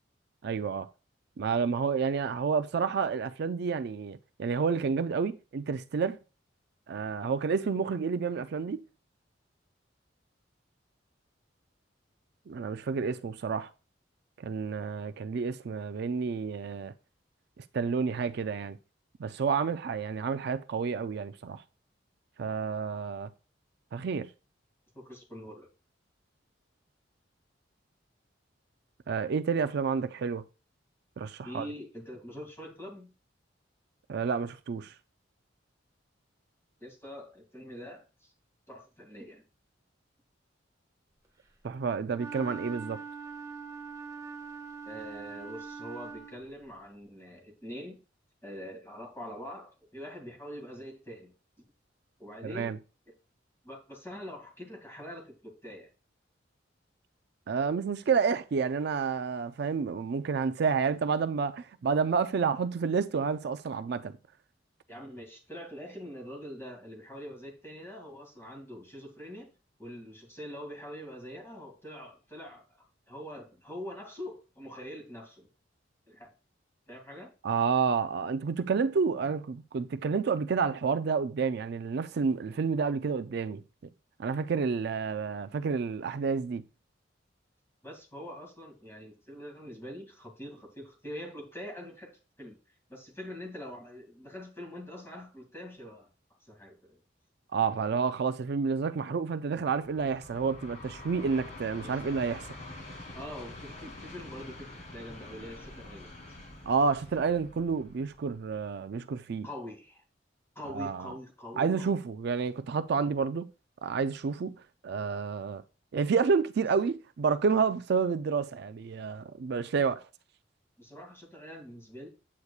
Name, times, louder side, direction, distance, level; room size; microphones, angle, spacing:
voice 1, 0.4-0.9 1.4-6.2 6.9-8.8 12.5-13.7 14.4-16.9 17.6-18.8 19.2-21.6 22.4-23.3 23.9-24.3 29.1-30.4 31.2-31.7 34.1-34.9 41.6-43.0 52.4-52.8 57.5-64.1 77.4-83.6 84.2-86.6 97.5-102.4 106.7-109.5 110.7-111.1 111.6-113.4 113.8-114.6 114.8-115.6 115.9-120.0, right 5 dB, 60° right, 0.4 m, -29 dB
voice 2, 24.9-25.7 31.4-33.1 36.8-38.3 38.7-39.4 44.8-48.0 48.4-51.3 52.2-52.8 53.6-55.9 64.9-69.5 69.8-72.6 73.1-75.5 76.1-76.3 76.9-77.3 87.8-92.1 92.4-92.6 92.9-96.1 96.4-97.0 101.8-102.1 103.1-106.1 109.4-110.0 110.6-112.0 120.8-122.1, equal, 15° left, 2.3 m, -44 dB
Wind instrument woodwind instrument, 42.1-46.6, right 5 dB, 20° right, 1.4 m, -43 dB
Train, 99.7-108.9, left 2 dB, 40° left, 2.1 m, -46 dB
8.4 x 8.0 x 2.4 m
head